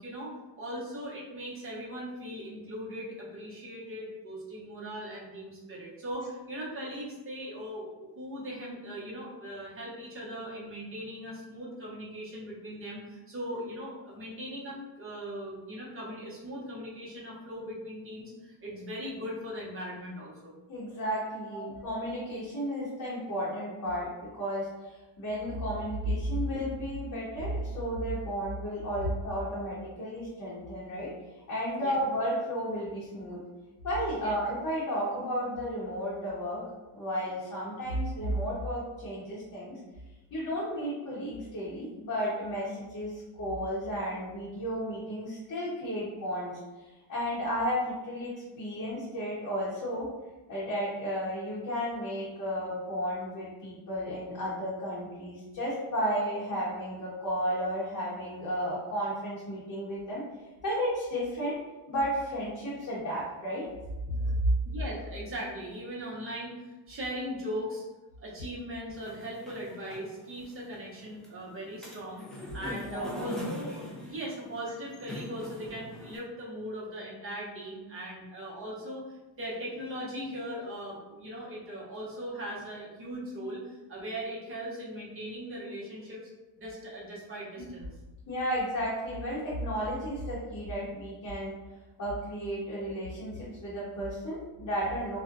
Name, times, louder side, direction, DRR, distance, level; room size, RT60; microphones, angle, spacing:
voice 1, 0.0-20.5 21.5-21.6 31.8-32.0 34.2-34.4 64.6-67.8 68.2-86.2 86.6-87.9, equal, 30° right, -5 dB, 0.8 m, -39 dB
voice 2, 20.7-24.1 24.4-31.1 31.5-33.4 33.8-36.6 36.9-39.8 40.3-46.6 47.1-50.1 50.5-60.2 60.6-61.5 61.9-63.7 64.1-64.5 72.6-73.1 87.6-87.7 88.3-91.5 92.0-95.2, equal, 45° left, -8 dB, 0.8 m, -33 dB
sound 1, 68.9-76.2, left 1 dB, ahead, 0.4 m, -43 dB
2.5 x 2.1 x 2.5 m, 1.1 s
cardioid pair, 120°, 43 cm